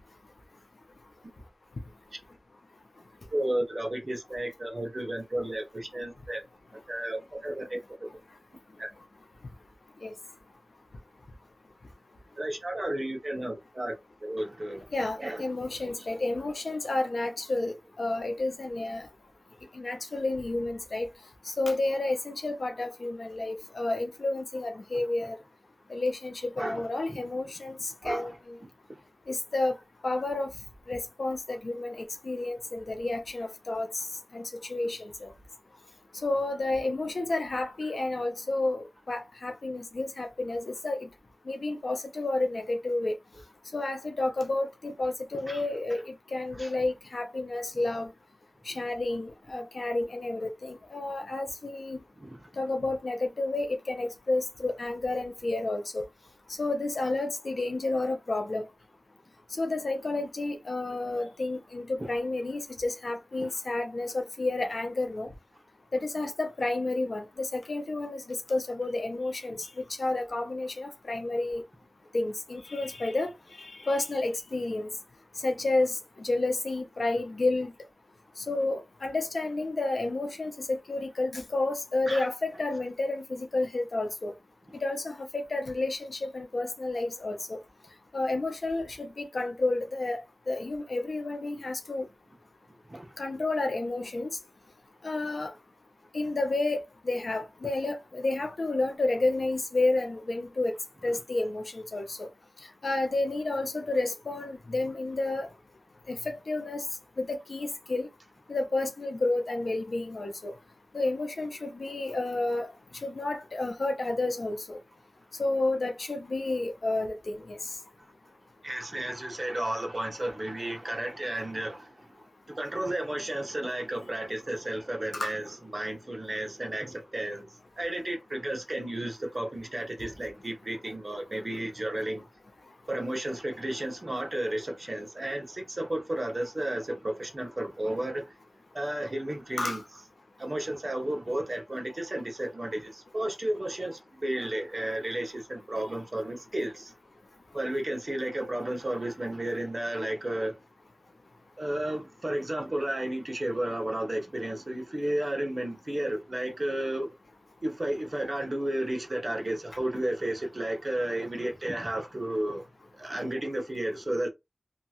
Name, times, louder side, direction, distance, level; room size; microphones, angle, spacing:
voice 1, 3.3-6.4 6.9-8.1 8.8-8.9 12.4-14.9 15.2-15.4 16.0-16.1 26.6-27.2 28.0-28.4 45.5-45.6 46.6-46.7 52.2-52.3 62.0-62.1 63.4-63.5 82.1-82.2 92.9-93.1 118.6-121.9 122.5-125.5 125.7-127.5 127.8-132.2 132.9-138.2 138.7-139.8 140.4-146.9 147.5-150.5 151.6-157.1 157.6-162.6 163.0-164.3, right 1 dB, 45° right, 0.9 m, -33 dB
voice 2, 14.9-19.1 19.7-21.1 21.5-25.4 25.9-28.6 29.3-29.8 30.0-30.5 30.9-34.1 34.3-35.3 36.2-41.1 41.5-43.1 43.7-48.1 48.7-52.0 52.6-56.0 56.6-58.6 59.6-65.3 65.9-69.7 70.0-71.6 72.1-74.9 75.4-77.7 78.4-84.3 84.8-87.6 88.1-92.1 93.2-94.3 95.0-95.5 96.1-100.7 101.0-102.3 102.8-105.5 106.1-106.8 107.2-108.1 108.5-110.5 110.9-112.7 113.0-114.8 115.4-117.6 125.1-125.3 139.6-139.8, left 2 dB, 85° left, 0.7 m, -30 dB
2.8 x 2.3 x 2.8 m
wide cardioid pair, 70°, 0 cm